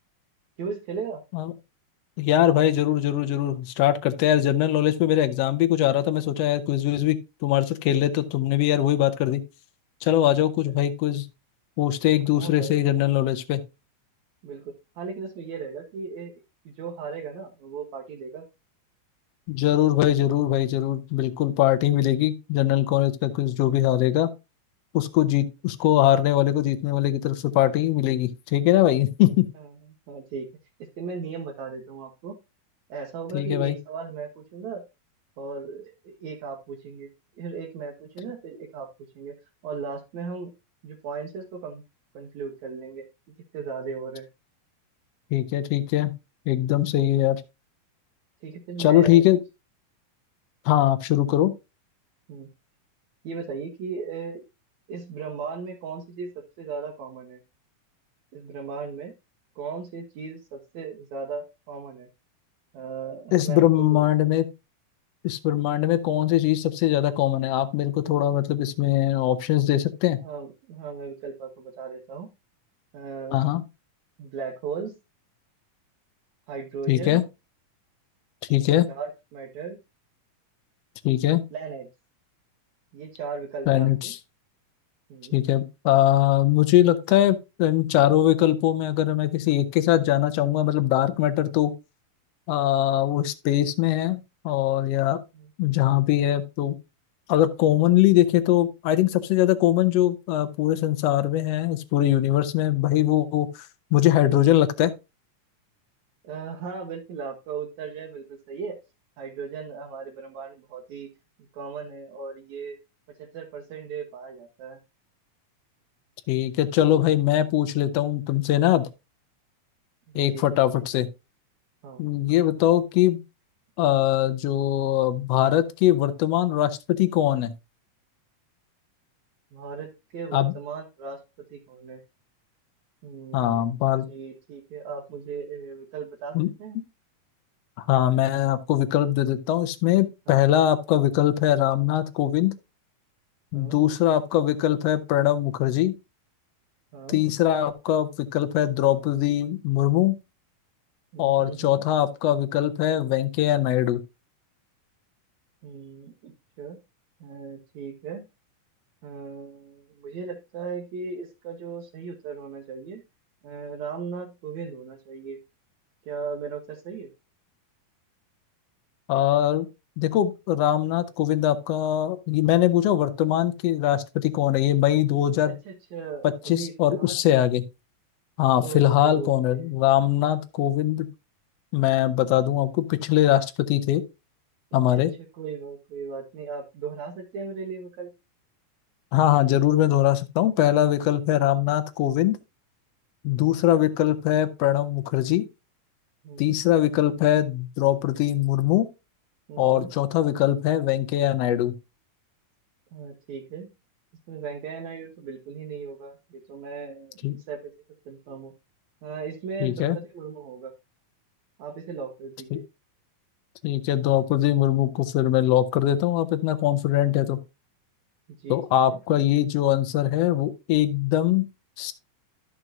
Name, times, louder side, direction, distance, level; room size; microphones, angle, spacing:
voice 1, 0.6-1.2 12.3-12.8 14.4-18.4 29.5-29.7 30.1-30.5 31.0-32.4 32.9-34.8 35.4-37.1 37.4-38.9 39.2-39.4 39.6-40.5 40.8-41.8 42.1-43.0 43.5-44.3 47.1-47.2 48.4-49.2 51.3-51.4 52.3-52.5 53.2-54.4 54.9-56.3 56.6-57.4 58.3-59.2 59.6-62.1 62.7-64.1 70.2-72.3 72.9-73.4 74.2-75.0 76.5-77.2 78.9-79.8 81.5-81.9 82.9-84.1 85.1-85.4 95.3-95.5 106.2-108.8 109.2-111.1 111.4-112.8 113.2-114.8 120.1-120.5 120.7-120.8 121.8-122.0 129.5-131.2 131.5-132.0 133.0-133.7 134.1-136.8 140.3-140.6 143.5-143.8 146.9-147.3 151.1-151.9 155.6-156.8 157.2-158.3 159.0-163.0 163.4-165.4 166.1-167.1 175.7-177.2 178.6-179.7 184.9-185.1 185.4-188.1 193.4-193.6 196.2-196.6 199.5-199.9 202.9-203.7 204.3-207.7 208.1-208.5 209.0-210.7 211.6-212.6 218.3-219.0, right 5 dB, 70° right, 2.3 m, -37 dB
voice 2, 2.2-9.4 10.0-11.3 11.8-13.6 19.5-24.3 24.9-29.5 33.3-33.8 45.3-46.1 46.5-47.4 48.8-49.4 50.6-51.5 63.3-64.4 65.2-70.2 73.3-73.6 76.9-77.2 78.5-78.9 81.0-81.4 83.7-84.2 85.3-91.7 92.5-94.2 94.4-95.2 95.6-96.7 97.3-103.5 103.9-104.9 116.3-118.9 120.1-121.1 122.0-123.2 123.8-127.5 130.3-130.5 133.3-134.1 136.3-136.5 137.8-142.5 143.5-145.9 147.1-150.2 151.2-154.0 169.1-169.7 170.0-175.5 176.5-177.6 178.4-181.1 181.7-184.0 184.7-185.1 189.1-192.4 193.2-195.4 196.4-198.9 199.6-201.7 207.2-207.3 209.6-210.0 212.5-212.6 213.6-217.4 218.5-221.4 221.8-221.9, left 13 dB, 85° left, 1.4 m, -22 dB
12.5 x 6.1 x 2.6 m
omnidirectional pair, 3.8 m